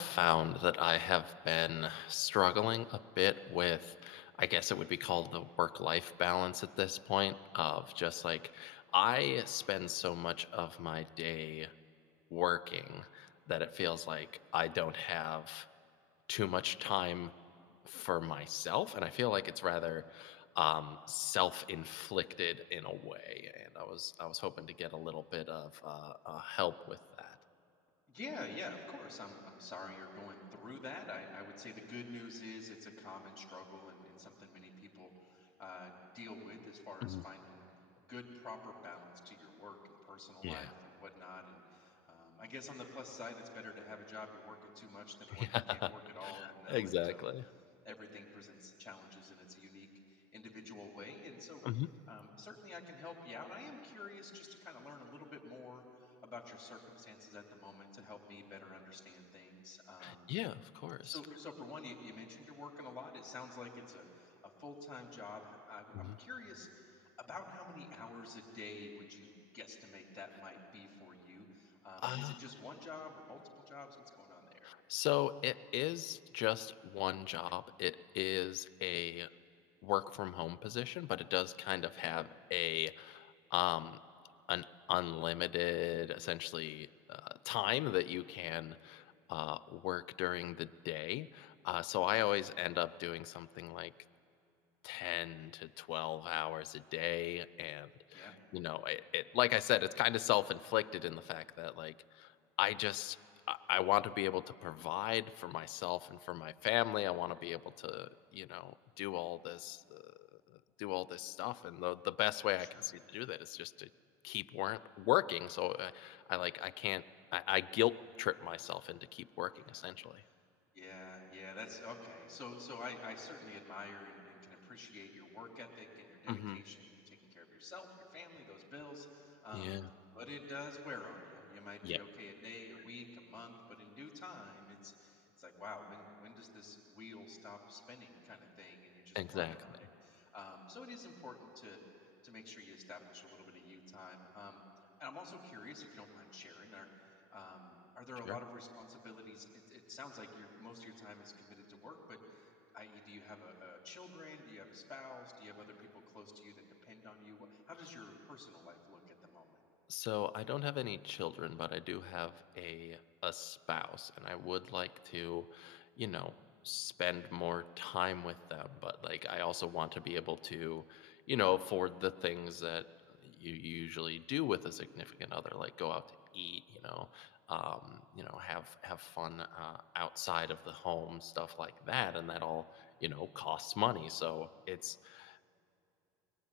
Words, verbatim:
found that I have been struggling a bit with, I guess it would be called the work life balance at this point, of just like, I spend so much of my day working that it feels like I don't have too much time for myself. And I feel like it's rather um, self-inflicted in a way. And I was I was hoping to get a little bit of uh, uh, help with that. Yeah, yeah, of course. I'm I'm sorry you're going through that. I, I would say the good news is it's a common struggle and, and something many people uh, deal with as far as Mhm. finding good, proper balance to your work and personal Yeah. life and whatnot. And um, I guess on the plus side, it's better to have a job you're working too much than one you can't work at all, you know. And so Exactly. everything presents challenges in its unique individual way. And so Mhm. um, certainly I can help you out. I am curious just to kind of learn a little bit more about your circumstances at the moment to help me better understand things. Um, Yeah, of course. so, so for one, you, you mentioned you're working a lot. It sounds like it's a, a full-time job. I, am Mhm. curious about how many hours a day would you guesstimate that might be for you? Um, and is Uh, it just one job or multiple jobs? What's going on there? so it is just one job. It is a work from home position, but it does kind of have a um an unlimited essentially uh, time that you can uh, work during the day. Uh, so I always end up doing something like ten to twelve hours a day, and Yeah. you know it, it like I said, it's kind of self-inflicted in the fact that like i just i I want to be able to provide for myself and for my family. I want to be able to you know do all this uh, do all this stuff, and the, the best way I can Sure. see to do that is just to keep work, working. So I, I like i can't I, I guilt trip myself into keep working Yeah. essentially. Yeah, yeah, that's okay. So, so I, I certainly admire and, and can appreciate your work ethic and your Hmm. dedication to taking care of yourself, your family, those bills. Um, Yeah. but it does wear on you. You might be Yep. okay a day, a week, a month, but in due time, it's it's like, wow, when when does this wheel stop spinning, kind of thing, and you just run on Exactly. it. Um, so it is important to to make sure you establish a little bit of you time. Um, and I'm also curious, if you don't mind sharing, are um, are there a Sure. lot of responsibilities? It, it sounds like your most of your time is committed to work, but I E, do you have a, a children? Do you have a spouse? Do you have other people close to you that depend on you? Wh- How does your personal life look at the moment? So I don't have any children, but I do have a a spouse, and I would like to, you know, spend more time with them. But like, I also want to be able to, you know, afford the things that you usually do with a significant other, like go out to eat, you know, um, you know, have have fun uh, outside of the home, stuff like that, and that all, you know, costs money. So it's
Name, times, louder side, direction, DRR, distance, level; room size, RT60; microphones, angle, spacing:
voice 1, 0.0-11.7 12.3-15.7 16.3-17.3 17.8-27.4 37.0-37.2 40.4-40.7 45.4-45.9 46.2-47.4 51.6-51.9 60.0-61.2 65.9-66.2 72.0-72.4 74.6-79.3 79.8-84.0 84.5-93.9 94.8-102.3 102.6-103.2 103.5-113.9 114.2-117.0 117.3-120.2 126.3-126.6 129.5-129.9 131.8-132.0 139.1-139.6 148.2-148.4 159.9-166.3 166.6-172.9 173.2-176.0 176.3-185.6, left 19 dB, 65° left, 18 dB, 0.5 m, -37 dB
voice 2, 28.1-37.6 38.1-47.2 47.8-51.6 52.1-60.3 61.0-74.7 82.0-82.1 92.1-92.2 98.1-98.4 112.6-112.8 119.5-119.9 120.2-120.3 120.7-129.7 130.1-141.8 142.2-144.6 145.0-159.6, left 3 dB, 10° left, -3 dB, 3.3 m, -50 dB
23.0 x 18.5 x 9.9 m, 3.0 s
supercardioid pair, 130°, 9 cm